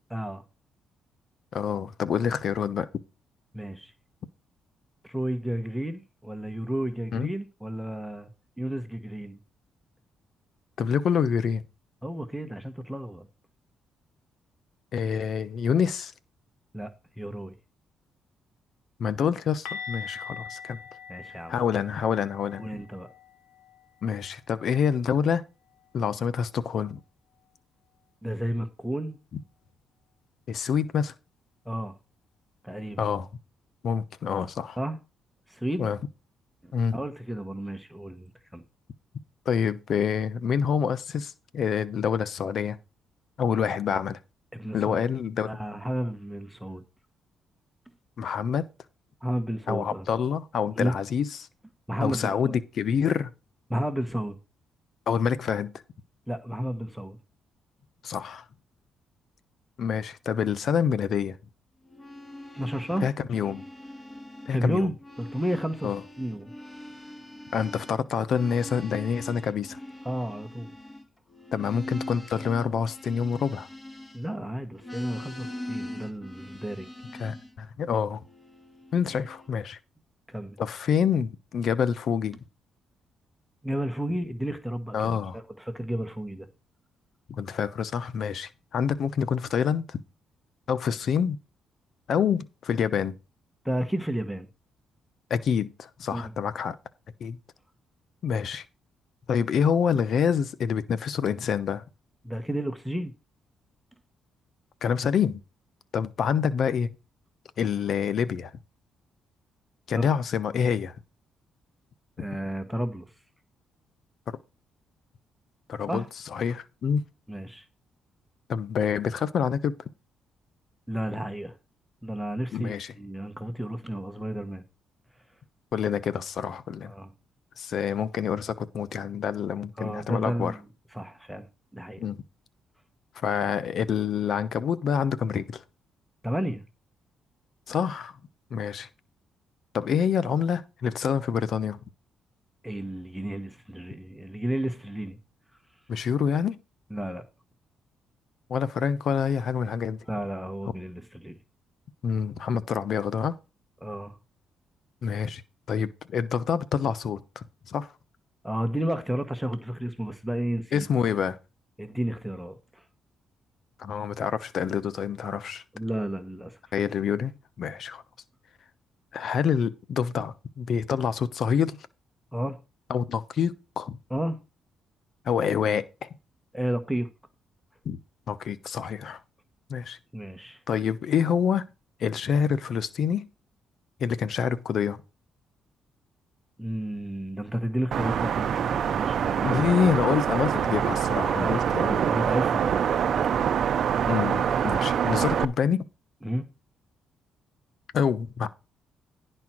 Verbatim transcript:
اه. اه طب قول لي اختيارات بقى. ماشي. تروي جاجرين ولا يوروي مم؟ جاجرين ولا يونس جاجرين؟ طب ليه كله جري؟ هو كده عشان تتلخبط. إيه يونس. لا، يوروي. ما انت قلت يا اسطى، ماشي خلاص كمل. ماشي يا عم. حاول انا حاول انا حاول قول انا انت بقى. ماشي. طب ايه هي الدولة اللي عاصمتها ستوكهولم؟ ده زي ما تكون. السويد مثلا. اه، تقريبا. اه ممكن، اه صح. صح. السويد. آه. مم. قلت كده برضه. ماشي، قول انت كمل. طيب إيه مين هو مؤسس آه، الدولة السعودية؟ أول واحد بقى عملها، ابن اللي هو قال سعود. الدولة. آه، محمد بن سعود. محمد محمد بن أو سعود، عبد قصدي. الله أو عبد مم. العزيز أو محمد بن سعود سعود. الكبير محمد بن سعود. أو الملك فهد. لا، محمد بن سعود. صح. ماشي. طب السنة الميلادية اتناشر شهر. فيها كام يوم؟ فيها كام كام يوم؟ يوم؟ اه. تلتمية وخمسة وستين يوم. أنت افترضت على طول إن هي سنة، ده إن هي سنة كبيسة. اه، على طول. طب ما ممكن تكون ثلاثمائة وأربعة وستين يوم وربع. لا، عادي، بس هنا خمسة وستين ده الدارج. ك... اه انت شايفه ماشي. كمل. طب فين جبل فوجي؟ جبل فوجي، اديني اختيارات بقى كده، عشان أنا اه كنت فاكر جبل فوجي ده. كنت فاكره صح. ماشي، عندك ممكن يكون في تايلاند او في الصين او في اليابان. ده اكيد في اليابان. اكيد صح، انت مم. معاك حق اكيد. ماشي. طيب ايه هو الغاز اللي بيتنفسه الانسان بقى؟ ده اكيد الاكسجين. كلام سليم. طب عندك بقى ايه؟ ال- ليبيا كان ليها اه. عاصمة ايه هي؟ آه، طرابلس. طر- صح. طرابلس صحيح. مم. ماشي. طب بتخاف من العناكب؟ لا، الحقيقة. ده انا نفسي ماشي. عنكبوت يقرصني وابقى سبايدر مان. كلنا كده الصراحة كلنا. اه. بس ممكن يورثك وتموت يعني، ده اللي ممكن اه، ده احتمال ده أكبر. ال- صح فعلا، ده حقيقة. مم. فالعنكبوت بقى عنده كام رجل؟ تمانية. صح. ماشي. طب إيه هي العملة اللي بتستخدم في بريطانيا؟ الجنيه الاسترليني، الجنيه الاسترليني. مش يورو يعني؟ لا، لا. ولا فرنك ولا أي حاجة من الحاجات دي؟ لا، لا، هو أه. الجنيه الاسترليني. مم. محمد طلع بياخده ها؟ اه. ماشي. طيب الضفدع بتطلع صوت صح؟ اه، اديني بقى اختيارات عشان كنت فاكر اسمه، بس بقى ايه، نسيت. اسمه إيه بقى؟ اديني اختيارات. اه ما تعرفش تقلده؟ طيب ما تعرفش. لا، لا، للأسف. تخيل اللي بيقول ايه. ماشي خلاص. هل الضفدع بيطلع صوت صهيل اه. أو دقيق اه. أو عواء؟ ايه، دقيق. دقيق صحيح. ماشي. ماشي. طيب ايه هو الشاعر الفلسطيني اللي كان شاعر القضية؟ امم ده انت هتديني اختيارات بقى كده، عشان ما تبقاش عارف. ليه؟ انا قلت انا قلت تجيبها الصراحة، انا قلت تجيبها. انت عارفها كده. امم ماشي. نزار قباني مم. او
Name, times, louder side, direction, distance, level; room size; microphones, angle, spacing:
voice 1, 0.1-0.4 3.5-3.9 5.0-8.3 8.6-9.4 12.0-13.3 16.7-17.5 21.1-21.6 22.6-23.1 28.2-29.2 31.6-31.9 32.6-33.1 34.8-35.0 35.5-35.9 36.6-38.6 44.5-45.0 45.4-46.8 49.2-50.0 50.8-50.9 51.9-52.6 53.7-54.4 56.3-57.2 62.5-63.1 64.5-66.5 70.0-70.7 74.1-76.9 80.3-80.6 83.6-86.5 93.6-94.5 96.1-96.3 102.2-103.1 109.9-110.1 112.2-113.1 115.9-116.1 117.3-117.7 120.9-121.6 122.0-124.6 126.9-127.1 129.8-130.7 130.9-131.5 131.7-132.0 136.2-136.6 142.6-145.2 146.9-147.2 150.1-151.4 153.8-154.2 158.4-160.9 161.8-162.8 165.7-166.6 172.3-172.6 174.1-174.4 176.5-177.1 180.1-180.6 186.6-189.7 191.4-193.3 196.2-196.5, right 1 dB, ahead, 1.3 m, -32 dB
voice 2, 1.5-2.9 7.1-7.3 10.8-11.6 14.9-16.1 19.0-20.8 21.5-22.7 24.0-25.4 25.9-27.0 30.5-31.1 33.0-33.3 33.8-34.8 35.8-36.0 36.7-37.0 39.4-42.8 43.4-44.2 44.7-45.5 48.2-48.7 49.7-51.4 52.0-53.3 55.1-55.7 58.0-58.4 59.8-61.4 63.0-63.6 64.5-64.9 65.8-66.0 67.5-69.8 71.5-73.7 77.2-78.2 78.9-79.8 80.6-82.4 84.9-85.4 87.3-90.0 90.7-91.4 92.1-93.2 95.3-96.8 97.2-97.4 98.2-98.6 99.3-101.8 104.8-105.4 105.9-106.9 107.6-108.5 109.9-110.9 112.2-112.3 114.3-114.4 115.7-116.0 116.3-117.0 118.5-119.8 122.5-122.9 125.7-126.9 127.6-130.5 132.0-132.2 133.2-135.6 137.7-138.1 138.5-138.9 139.7-141.8 145.9-146.6 148.5-150.0 152.0-153.4 155.0-155.4 155.7-157.9 160.7-161.4 163.8-165.6 166.7-167.3 167.6-168.0 169.1-171.8 172.9-174.0 175.2-176.1 177.8-178.0 178.3-179.2 179.7-180.0 180.7-181.7 182.0-183.3 184.0-185.0 189.4-192.0 194.1-195.8 197.9-198.5, left 7 dB, 60° left, 1.0 m, -27 dB
sound 1, 19.7-25.4 25.7-25.9 26.3-26.4 29.7-29.8, left 6 dB, 90° left, 1.3 m, -43 dB
sound 2, 61.8-64.7 64.9-74.4 74.8-77.6 78.2-79.5, left 1 dB, 15° left, 2.2 m, -42 dB
sound 3, 187.9-195.4, right 8 dB, 60° right, 0.7 m, -25 dB
10.5 x 4.5 x 6.1 m
cardioid pair, 90°, 0 cm